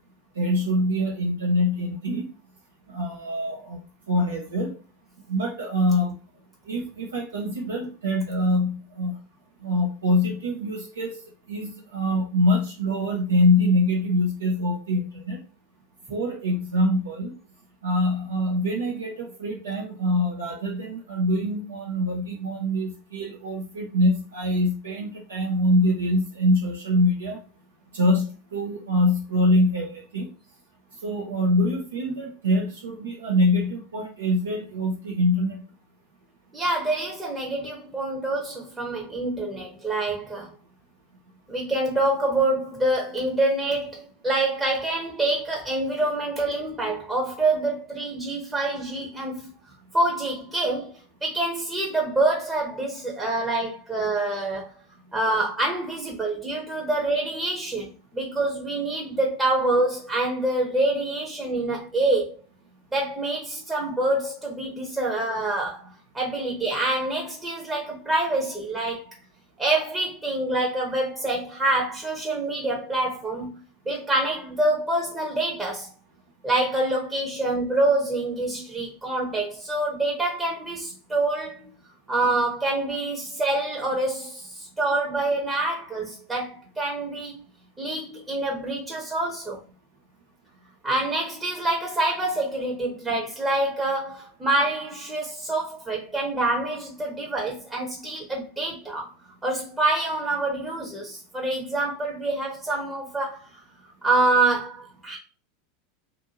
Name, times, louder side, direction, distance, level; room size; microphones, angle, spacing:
voice 1, 0.4-2.3 2.9-4.8 5.3-6.1 6.7-9.2 9.6-15.4 16.1-17.3 17.8-27.4 27.9-30.3 31.0-35.6, left 1 dB, 85° right, 0.5 m, -24 dB
voice 2, 36.5-40.5 41.5-49.5 49.9-54.7 55.1-62.4 62.9-65.9 66.1-69.1 69.6-73.6 73.9-75.9 76.4-81.7 82.1-87.4 87.8-89.6 90.8-99.1 99.4-103.4 104.0-105.2, right 2 dB, 15° right, 0.8 m, -26 dB
2.6 x 2.5 x 2.8 m
hypercardioid pair, 90°, 0 cm